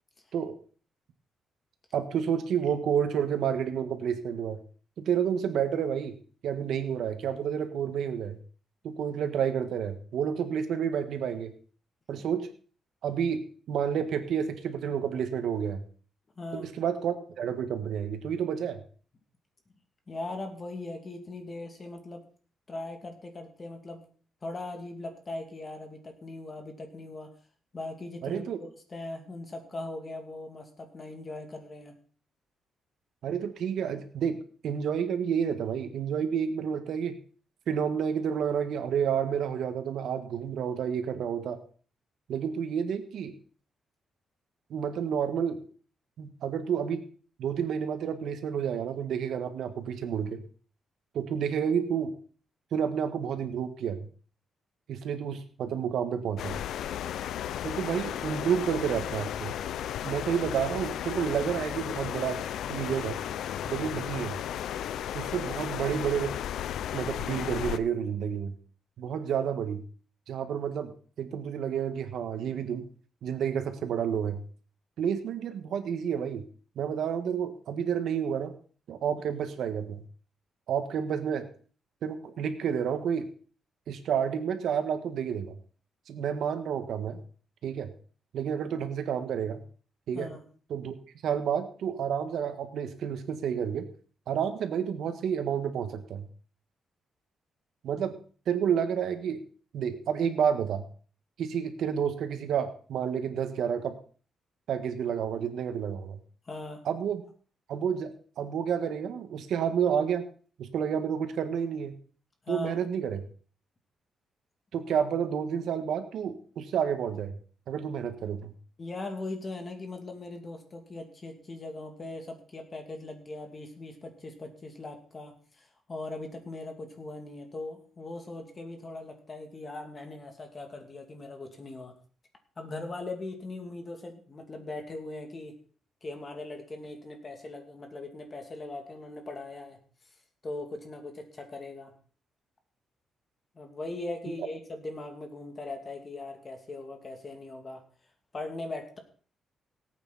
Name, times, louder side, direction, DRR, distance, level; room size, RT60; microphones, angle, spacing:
voice 1, 1.9-4.6 5.0-6.2 6.4-8.4 8.8-11.5 12.1-12.5 13.0-15.8 16.5-18.8 28.2-28.6 33.2-37.2 37.7-41.6 42.3-43.3 44.7-45.6 46.2-47.0 47.4-50.4 51.1-52.1 52.7-54.1 54.9-56.6 57.6-59.5 60.0-62.4 62.7-63.2 63.6-64.4 65.1-66.3 66.9-68.5 69.0-69.8 70.3-72.9 73.2-74.4 75.0-76.4 76.8-78.5 78.9-80.0 80.7-81.5 82.0-83.3 83.9-85.5 86.1-87.2 87.6-87.9 88.3-89.6 90.1-90.3 90.7-90.9 91.2-93.9 94.3-96.3 97.8-98.2 98.5-99.4 99.7-100.8 101.4-104.0 104.7-106.2 106.9-107.2 107.7-110.2 110.6-111.9 112.5-113.2 114.7-117.3 117.7-118.5, right 8 dB, 75° right, 7 dB, 1.7 m, -30 dB
voice 2, 16.4-16.7 20.1-22.2 22.7-24.0 24.4-27.3 27.7-31.9 90.1-90.4 106.5-106.8 112.4-112.8 118.8-131.9 132.6-135.6 136.0-139.8 140.4-141.9 143.5-147.8 148.3-149.0, left 2 dB, 30° left, 4 dB, 2.7 m, -40 dB
sound 1, 56.4-67.8, left 10 dB, 85° left, 0.5 m, -34 dB
18.0 x 8.7 x 4.2 m, 0.42 s
cardioid pair, 130°, 0 cm